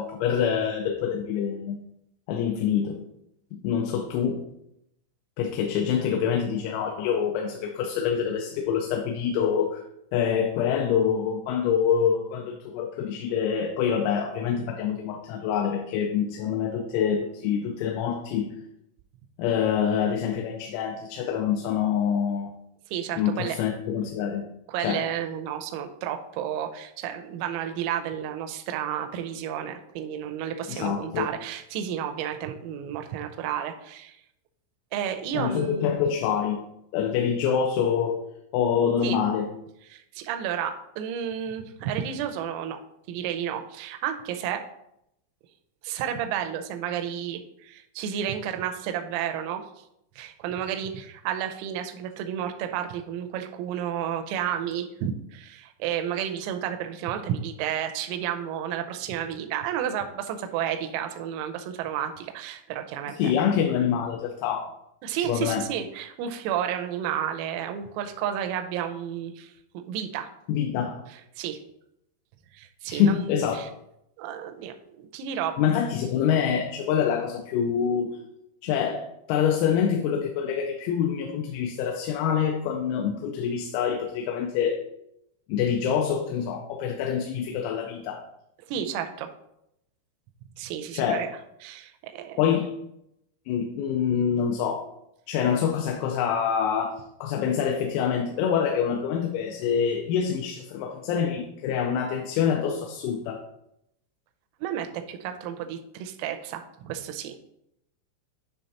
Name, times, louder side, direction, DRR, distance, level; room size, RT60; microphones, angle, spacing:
voice 1, 0.0-1.8 2.3-3.0 3.5-4.5 5.4-9.8 10.1-18.5 19.4-22.5 23.2-24.5 24.8-25.1 30.7-31.3 35.3-36.6 36.9-38.2 38.5-39.5 63.1-64.7 65.2-65.7 70.5-71.0 72.9-73.6 75.6-78.2 78.6-84.8 85.5-88.2 90.9-91.2 92.4-92.7 93.5-94.9 95.3-103.4, left 8 dB, 90° left, 3 dB, 3.4 m, -26 dB
voice 2, 22.9-23.6 24.7-34.2 34.9-36.0 39.0-39.2 39.9-42.8 43.1-44.6 45.8-49.6 50.2-63.3 65.0-69.5 69.9-70.3 71.4-71.6 72.5-73.7 74.2-75.6 88.7-89.3 90.6-91.3 91.6-92.4 104.6-107.5, right 9 dB, 85° right, 6 dB, 3.3 m, -31 dB
9.8 x 3.5 x 4.1 m, 0.80 s
omnidirectional pair, 5.9 m